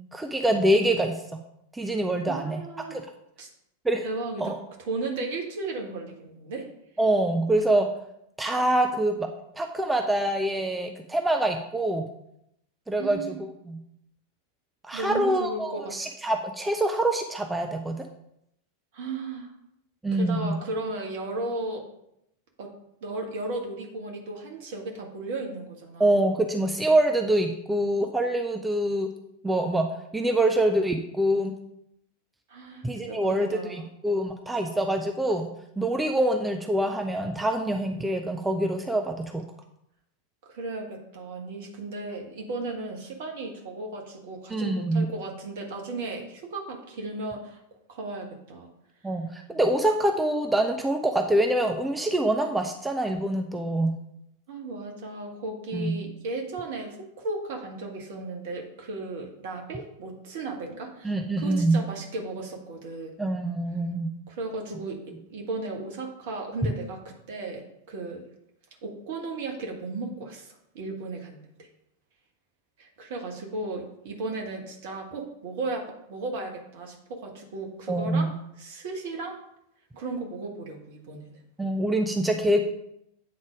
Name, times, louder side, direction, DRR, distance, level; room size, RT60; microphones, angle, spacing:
voice 1, 0.1-1.2 1.7-2.6 2.9-3.0 3.8-4.0 4.4-4.6 7.0-7.9 8.4-9.3 9.6-12.0 12.9-13.8 14.8-18.1 20.0-20.6 26.0-29.1 29.4-29.9 30.1-31.5 32.8-35.5 35.8-39.4 44.5-45.1 49.0-53.9 55.7-56.0 61.0-61.8 63.2-64.1 66.6-66.7 77.9-78.3 81.6-82.6, right 1 dB, 10° right, 4 dB, 0.5 m, -25 dB
voice 2, 2.3-3.0 3.4-3.5 4.0-4.5 4.8-6.7 13.0-13.4 14.9-16.2 18.9-19.5 20.1-21.8 22.6-22.7 23.0-26.1 32.5-33.8 40.4-47.6 47.9-48.7 49.3-49.4 54.5-63.1 64.3-65.0 65.3-68.2 68.8-71.4 72.8-78.3 78.6-79.4 79.9-81.4, right 2 dB, 55° right, 2 dB, 1.5 m, -35 dB
8.6 x 4.0 x 4.8 m, 0.79 s
figure-of-eight pair, 90°, 0 cm